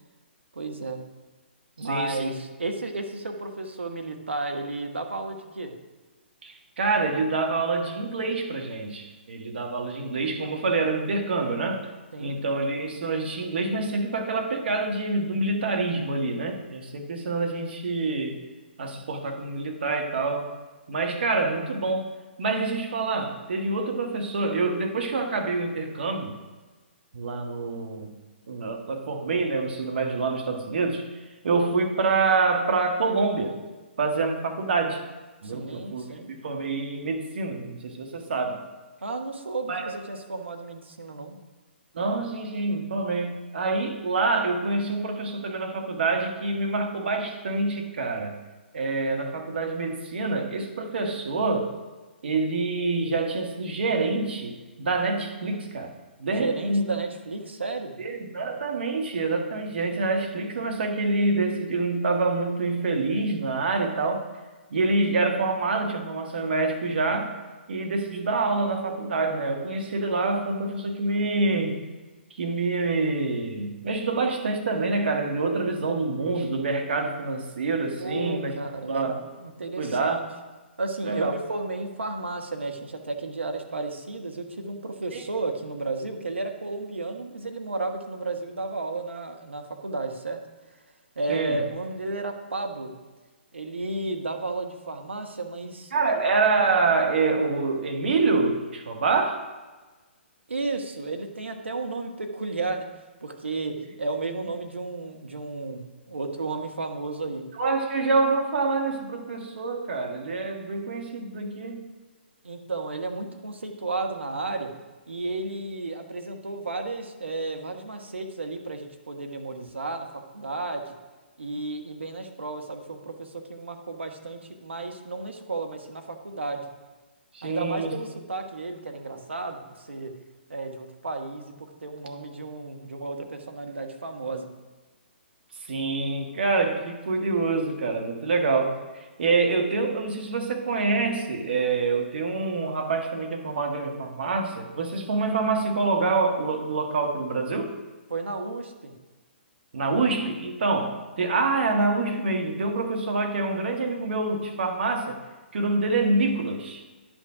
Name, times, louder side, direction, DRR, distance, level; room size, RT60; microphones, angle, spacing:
voice 1, 0.5-1.0 1.8-5.7 12.1-12.4 35.4-36.3 39.0-41.4 56.3-58.0 78.0-80.2 80.8-90.4 91.2-92.9 93.5-96.2 100.5-102.9 103.2-107.4 112.4-114.7 115.1-121.0 121.4-126.7 127.4-130.1 130.5-134.5 148.1-148.9, right 3 dB, 80° right, 5 dB, 1.1 m, -33 dB
voice 2, 1.8-2.3 6.4-11.9 12.2-18.4 18.8-20.5 20.9-22.1 22.4-26.4 27.1-28.2 28.5-31.1 31.4-33.6 34.0-35.0 35.4-36.1 36.4-38.6 39.7-39.9 41.9-48.4 48.7-51.7 52.2-56.9 58.0-64.2 64.7-67.3 67.7-71.8 72.3-78.5 78.9-79.2 79.8-80.2 81.0-81.3 85.1-85.2 91.3-91.6 95.9-99.4 107.6-111.8 127.3-127.9 135.7-147.7 149.7-155.2 155.5-156.8, right 3 dB, 65° right, 4 dB, 1.4 m, -26 dB
10.0 x 6.4 x 4.9 m, 1.2 s
figure-of-eight pair, 130°, 6 cm